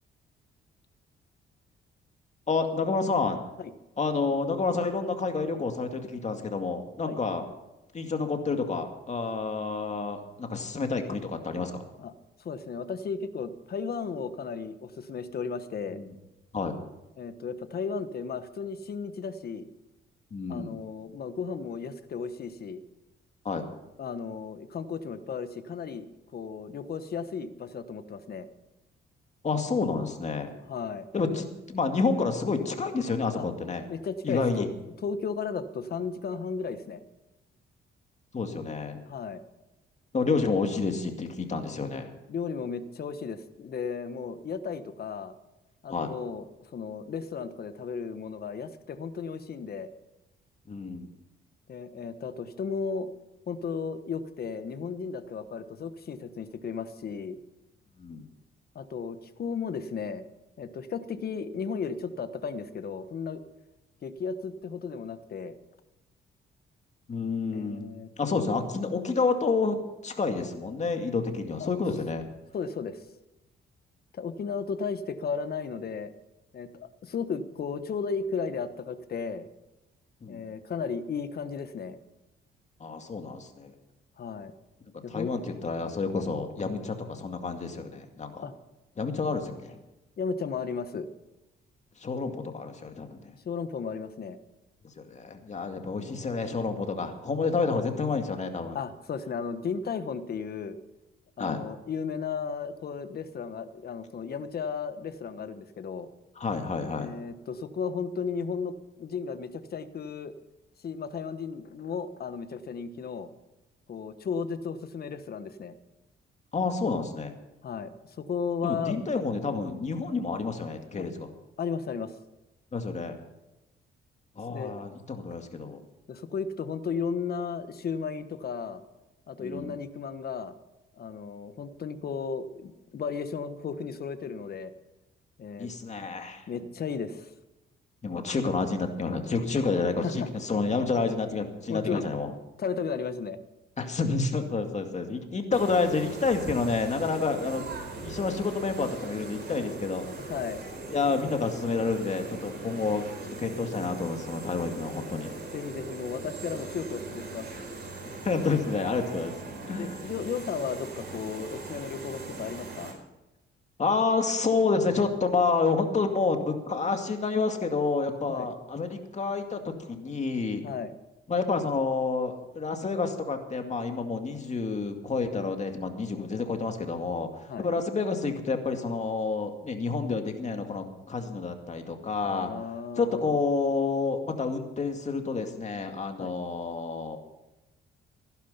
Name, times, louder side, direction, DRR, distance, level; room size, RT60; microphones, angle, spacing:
voice 1, 2.5-3.4 4.0-7.4 7.9-11.8 15.9-16.1 16.5-16.8 20.3-20.7 23.4-23.6 29.4-30.6 31.1-33.8 34.2-34.7 38.3-39.0 40.1-42.1 45.9-46.1 50.7-51.1 58.0-58.3 67.1-67.9 68.2-72.3 80.2-80.4 82.8-83.7 85.1-88.5 89.0-89.8 92.0-93.4 95.0-98.8 101.4-101.6 106.4-107.1 116.5-117.3 118.6-121.3 122.7-123.2 124.4-125.8 129.4-129.7 135.6-136.4 138.0-142.3 143.8-147.6 148.0-150.1 150.9-155.3 158.2-159.4 159.7-160.0 163.8-170.6 171.3-182.5 183.0-187.2, left 4 dB, 35° left, 5 dB, 2.2 m, -29 dB
voice 2, 12.4-16.0 17.2-19.7 20.5-22.8 24.0-26.1 26.3-28.5 30.7-31.1 31.3-31.4 33.4-33.5 33.9-34.7 35.0-37.0 39.1-39.4 42.3-45.3 45.8-49.9 51.7-53.1 53.5-57.4 58.7-60.2 60.6-63.4 64.0-65.6 67.5-68.5 71.6-71.7 72.5-73.0 74.1-76.1 76.5-79.5 80.3-82.0 84.2-84.5 85.0-85.3 88.4-88.5 90.2-91.1 93.4-94.4 97.7-97.8 98.7-100.8 101.4-106.1 106.9-110.3 110.8-113.3 113.9-115.8 117.6-119.0 121.0-121.1 121.6-122.1 124.5-124.8 126.1-128.8 129.3-130.5 131.0-134.7 135.4-135.7 136.5-137.3 140.0-140.3 141.7-142.1 142.6-143.4 147.2-147.3 150.2-150.6 155.5-157.4 159.7-163.0 168.3-168.5 170.6-170.9 177.5-177.7 182.2-183.3 186.2-186.3, left 6 dB, 50° left, 11 dB, 1.2 m, -34 dB
sound 1, 145.5-162.9, right 3 dB, 55° right, 5.1 m, -40 dB
15.5 x 11.5 x 5.7 m, 1.0 s
cardioid pair, 90°, 20 cm